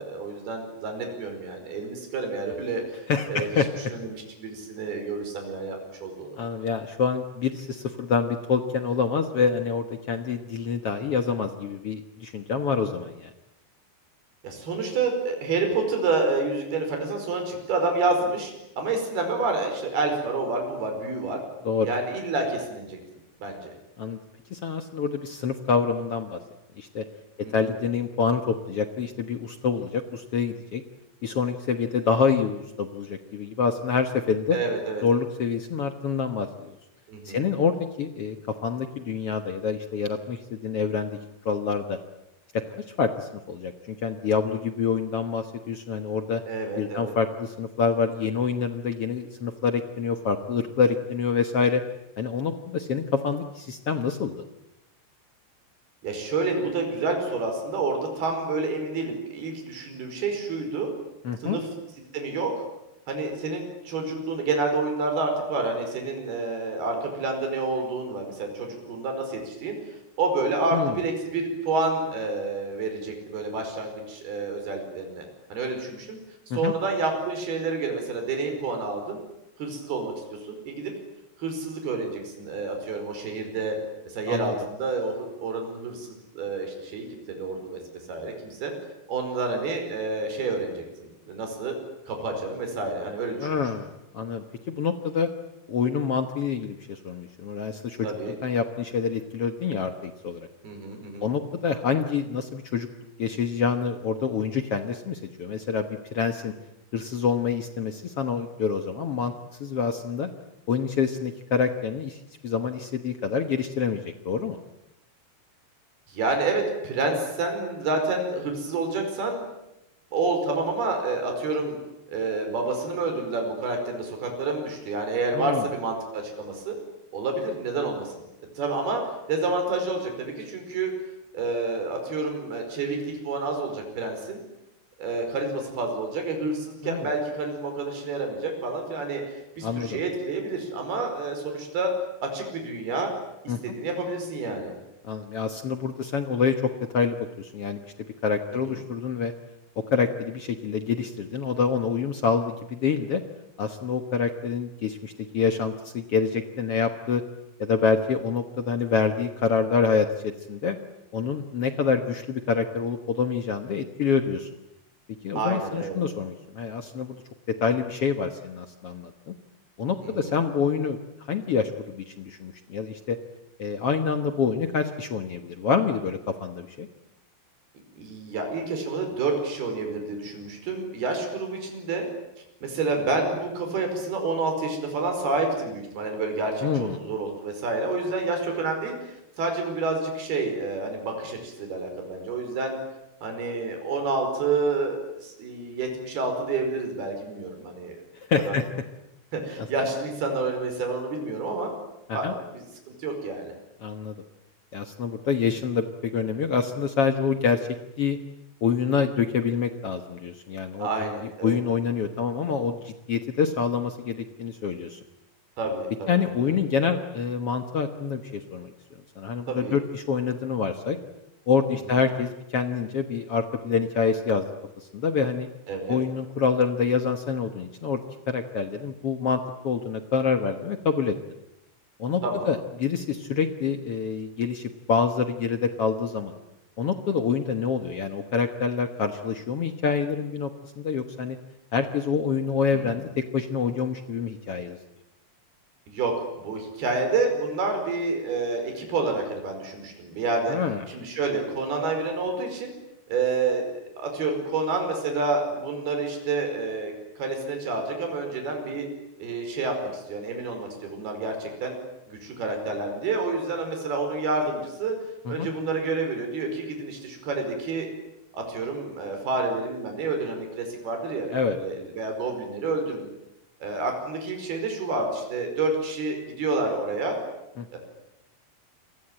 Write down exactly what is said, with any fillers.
Eee, o yüzden zannetmiyorum yani. Elini sıkarım eğer öyle, eee, hiç düşünememiş birisini görürsem yani yapmış olduğunu. Anladım. Ya, şu an birisi sıfırdan bir Tolkien olamaz ve, hani, orada kendi dilini dahi yazamaz gibi bir düşüncen var o zaman yani. Ya, sonuçta, eee, Harry Potter da, eee, Yüzüklerin Efendisi'nden sonra çıktı. Adam yazmış ama esinlenme var ya, işte, elf var, o var, bu var, büyü var. Doğru. Yani illaki esinleneceksin bence. Anladım. Peki sen aslında burada bir sınıf kavramından bahsettin. İşte, Hı hı. yeterli deneyim puanı toplayacak ve, işte, bir usta bulacak, ustaya gidecek. Bir sonraki seviyede daha iyi bir usta bulacak gibi gibi aslında her seferinde Evet, evet. zorluk seviyesinin arttığından bahsediyorsun. Hı hı. Senin oradaki, eee, kafandaki dünyada ya da, işte, yaratmak istediğin evrendeki kurallarda, işte, kaç farklı sınıf olacak? Çünkü, hani, Diablo gibi bir oyundan bahsediyorsun. Hani, orada Evet, birden evet. farklı sınıflar var. Yeni oyunlarında yeni sınıflar ekleniyor, farklı ırklar ekleniyor vesaire. Hani, o noktada senin kafandaki sistem nasıldı? Ya, şöyle, bu da güzel bir soru aslında. Orada tam böyle emin değilim. İlk düşündüğüm şey şuydu: Hı hı. Sınıf sistemi yok. Hani, senin çocukluğunu genelde oyunlarda artık var. Hani, senin, eee, arka planda ne olduğun var. Mesela çocukluğunda nasıl yetiştiğin. O böyle artı bir Hımm. eksi bir puan, eee, verecekti böyle başlangıç, eee, özelliklerine. Hani, öyle düşünmüştüm. Hı hı. Sonradan yaptığın şeylere göre mesela deneyim puanı aldın, hırsız olmak istiyorsun. E, gidip hırsızlık öğreneceksin. Eee, atıyorum o şehirde mesela yer Anladım. altında o oranın hırsız, eee, işte, şeyi kimse, lordu vs. kimse. Ondan, hani, eee, şey öğreneceksin, nasıl kapı açarım vs. Hani, öyle Hıı, düşünmüştüm. anladım. Peki bu noktada oyunun mantığıyla ilgili bir şey sormak istiyorum. Hani, aslında çocukluktan Tabii. yaptığın şeyler etkiliyor dedin ya artı eksi olarak. Hı hı, hı hı. O noktada hangi, nasıl bir çocukluk yaşayacağını orada oyuncu kendisi mi seçiyor? Mesela bir prensin hırsız olmayı istemesi sana göre o zaman mantıksız ve aslında oyun içerisindeki karakterini hiç hiçbir zaman istediği kadar geliştiremeyecek, doğru mu? Yani, evet, prenssen zaten hırsız olacaksan ol tamam ama, eee, atıyorum, eee, babasını mı öldürdüler bu karakterin de sokaklara mı düştü? Yani, eğer varsa bir Hımm. mantıklı açıklaması olabilir, neden olmasın? E, tabii ama dezavantajlı olacak tabii ki çünkü, eee, atıyorum, eee, çeviklik puanı az olacak prensin, eee, karizması fazla olacak. E, hırsızken Hımm. belki karizma o kadar işine yaramayacak falan filan. Hani, bir sürü şeyi Anladım. etkileyebilir ama, eee, sonuçta açık bir dünya, Hı hı. istediğini yapabilirsin yani. Anladım. Ya, aslında burada sen olaya çok detaylı bakıyorsun. Yani, işte, bir karakter oluşturdun ve o karakteri bir şekilde geliştirdin. O da ona uyum sağladı gibi değil de aslında o karakterin geçmişteki yaşantısı, gelecekte ne yaptığı ya da belki o noktada, hani, verdiği kararlar hayat içerisinde onun ne kadar güçlü bir karakter olup olamayacağını da etkiliyor diyorsun. Peki, o zaman Aynen, sana şunu da evet. sormak istiyorum. Hani, aslında burada çok detaylı bir şey var senin aslında anlattığın. O Hı noktada hı. sen bu oyunu hangi yaş grubu için düşünmüştün? Ya da, işte, eee, aynı anda bu oyunu kaç kişi oynayabilir? Var mıydı böyle kafanda bir şey? İ ya, ilk aşamada dört kişi oynayabilir diye düşünmüştüm. Yaş grubu için de mesela ben bu kafa yapısına on altı yaşında falan sahiptim büyük ihtimalle. Hani, böyle gerçekçi olsun, Hımm. zor olsun vs. O yüzden yaş çok önemli değil. Sadece bu birazcık şey, eee, hani, bakış açısıyla alakalı bence. O yüzden, hani, on altı s iii, yetmiş altı diyebiliriz belki, bilmiyorum, hani, o kadar yaşlı insanlar oynamayı sever onu bilmiyorum ama Hı hı. a bir sıkıntı yok yani. Anladım. Ya, aslında burada yaşın da pek önemi yok. Aslında sadece o gerçekliği oyuna dökebilmek lazım diyorsun. Yani, orada bir Aynen, oyun evet. oynanıyor tamam ama o ciddiyeti de sağlaması gerektiğini söylüyorsun. Tabii, Peki, hani, tabii. oyunun genel, eee, mantığı hakkında bir şey sormak istiyorum sana. Hani, burada dört Tabii. kişi oynadığını varsak orada, Hı işte, hı. herkes bir kendince bir arka plan hikâyesi yazdı kafasında ve, hani, Evet. oyunun kurallarını da yazan sen olduğun için oradaki karakterlerin bu mantıklı olduğuna karar verdin ve kabul ettin. O noktada Tamam. birisi sürekli, eee, gelişip bazıları geride kaldığı zaman o noktada oyunda ne oluyor? Yani, o karakterler karşılaşıyor mu hikâyelerin bir noktasında yoksa, hani, herkes o oyunu o evrende tek başına oynuyormuş gibi mi hikâye yazılıyor? Yok, bu hikâyede bunlar bir, eee, ekip olarak, hani, ben düşünmüştüm. Bir yerde Hıı. şimdi şöyle, Conan evreni olduğu için, eee, atıyorum Conan mesela bunları, işte, eee, kalesine çağıracak ama önceden bir, eee, şey yapmak istiyor, hani, emin olmak istiyor bunlar gerçekten güçlü karakterler mi diye. O yüzden o mesela onun yardımcısı Hı hı. önce bunlara görev veriyor. Diyor ki gidin, işte, şu kaledeki atıyorum, eee, fareleri bilmem neyi öldürün. Hani, klasik vardır ya Evet. böyle veya goblinleri öldürün. Eee, aklımdaki ilk şey de şu vardı, işte, dört kişi gidiyorlar oraya. Hı.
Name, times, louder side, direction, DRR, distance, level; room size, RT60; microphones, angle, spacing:
voice 1, 0.0-2.8 3.3-3.5 3.9-6.4 14.4-21.4 21.8-23.0 23.4-23.7 27.4-27.7 34.5-35.0 37.1-37.4 46.5-47.1 56.0-60.9 61.4-61.6 62.1-62.5 63.1-69.8 70.2-76.2 76.5-79.2 79.6-80.9 81.4-83.8 84.1-87.8 88.1-88.7 89.1-91.7 92.1-93.6 98.0-98.4 100.6-101.3 116.1-119.5 120.1-121.8 122.1-126.8 127.1-128.1 128.6-129.0 129.3-130.9 131.3-133.0 133.2-134.4 135.0-139.2 139.6-141.9 142.2-143.1 143.4-144.7 148.5-148.8 165.3-166.0 170.0-170.4 178.0-182.1 182.6-189.0 189.4-192.8 193.2-198.0 198.5-198.6 199.3-201.7 202.1-203.5 210.8-211.6 215.6-216.3 219.5-219.8 221.7-222.0 225.7-226.0 232.2-232.5 242.7-243.0 245.9-250.6 250.9-252.7 253.1-253.7 254.0-256.9 257.2-258.9 259.2-261.8 262.1-265.0 265.3-267.9 268.3-273.1 273.6-277.2 277.7-277.8, right 3 dB, 70° right, 4 dB, 6.9 m, -29 dB
voice 2, 3.1-3.7 6.4-13.3 21.6-21.9 24.0-24.2 24.5-26.4 26.8-27.0 27.5-30.8 31.2-34.6 35.0-36.7 37.2-38.4 38.6-41.2 41.4-42.0 42.5-46.4 46.8-51.8 52.2-54.5 61.2-61.6 70.7-71.0 76.5-76.7 84.3-84.5 93.4-95.3 95.7-98.1 98.4-100.5 101.2-102.9 103.2-105.8 106.1-106.5 106.9-109.3 109.6-110.3 110.7-114.6 125.3-125.6 136.8-137.1 139.6-140.0 143.5-143.6 145.0-147.8 148.2-149.3 149.9-153.2 153.6-157.2 157.6-160.8 161.1-164.5 165.2-167.2 167.5-169.3 169.8-171.0 171.3-173.2 173.6-176.9 186.6-187.0 198.1-198.7 202.1-202.3 203.8-204.1 204.7-207.7 208.0-208.2 208.6-211.1 211.4-215.0 216.1-218.7 219.1-221.0 221.5-224.5 224.8-225.5 225.9-228.0 228.3-231.1 232.0-236.3 236.8-241.4 241.7-244.8 250.5-250.8 265.2-265.5 271.3-271.6 277.6-277.8, left 6 dB, 75° left, 7 dB, 1.3 m, -26 dB
28.5 x 23.0 x 8.9 m, 0.88 s
omnidirectional pair, 4.7 m